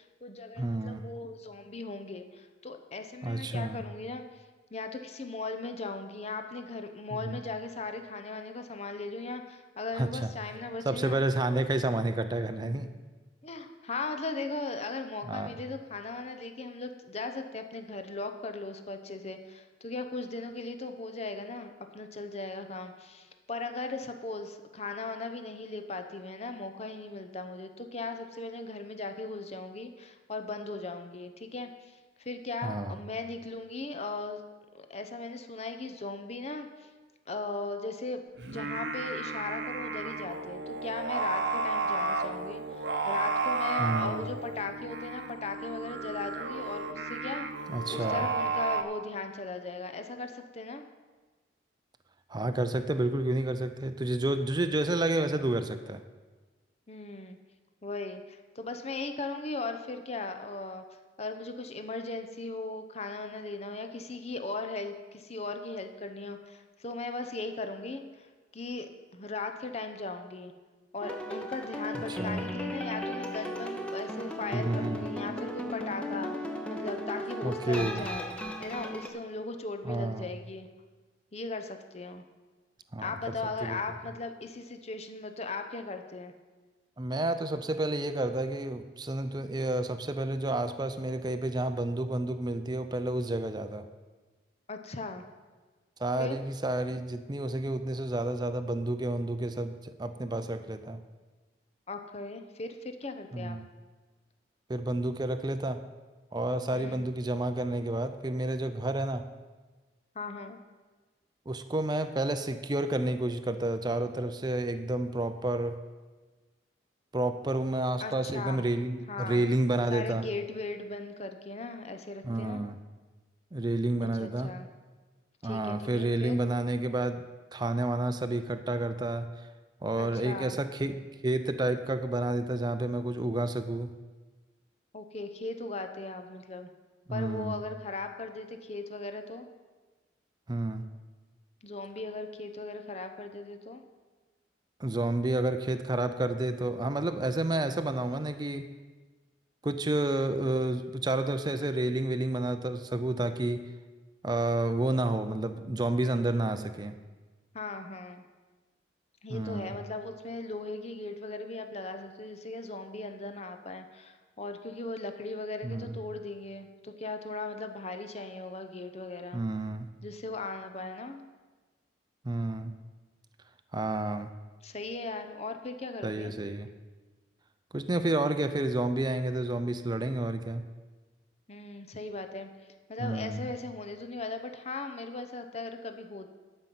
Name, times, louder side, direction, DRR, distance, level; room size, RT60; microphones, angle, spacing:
voice 1, 0.0-4.2 4.7-11.2 13.4-34.4 34.7-36.9 37.3-47.5 47.9-50.8 56.9-57.4 57.8-60.8 61.2-68.3 68.5-68.9 69.1-70.5 70.9-78.3 78.6-80.7 81.3-82.2 83.0-86.3 94.7-95.2 96.2-96.4 101.9-103.6 106.7-107.1 110.1-110.6 118.0-118.6 119.1-119.5 119.9-122.6 124.2-124.7 125.4-126.4 130.0-130.6 134.9-136.7 137.1-139.5 141.6-143.8 157.5-158.2 159.2-169.4 170.0-171.2 174.6-176.3 181.5-182.5 182.9-186.3, left 3 dB, 35° left, 7 dB, 0.8 m, -38 dB
voice 2, 0.6-1.0 3.2-3.8 7.2-7.4 9.9-10.3 10.9-12.9 15.3-15.5 32.6-33.0 43.8-44.2 47.7-48.3 52.3-56.0 71.9-72.5 74.5-75.0 77.4-78.1 79.8-80.3 82.9-83.1 83.6-83.8 87.0-93.8 96.0-101.0 103.3-103.7 104.7-105.8 106.3-109.2 111.5-115.8 117.1-120.2 122.2-122.8 123.5-124.5 125.4-127.2 127.5-129.5 129.8-131.0 131.2-133.9 137.1-137.6 140.5-140.8 144.8-148.6 149.6-153.6 154.2-156.9 159.3-159.8 165.6-166.0 169.3-169.9 172.2-172.7 173.7-174.3 176.0-176.7 177.7-180.6 183.0-183.5, right 2 dB, 25° right, 9 dB, 0.5 m, -30 dB
Singing, 38.4-48.8, right 3 dB, 70° right, 0.9 m, -32 dB
sound 1, 71.0-79.1, equal, 5° left, 0.9 m, -36 dB
11.5 x 5.4 x 7.5 m, 1.3 s
head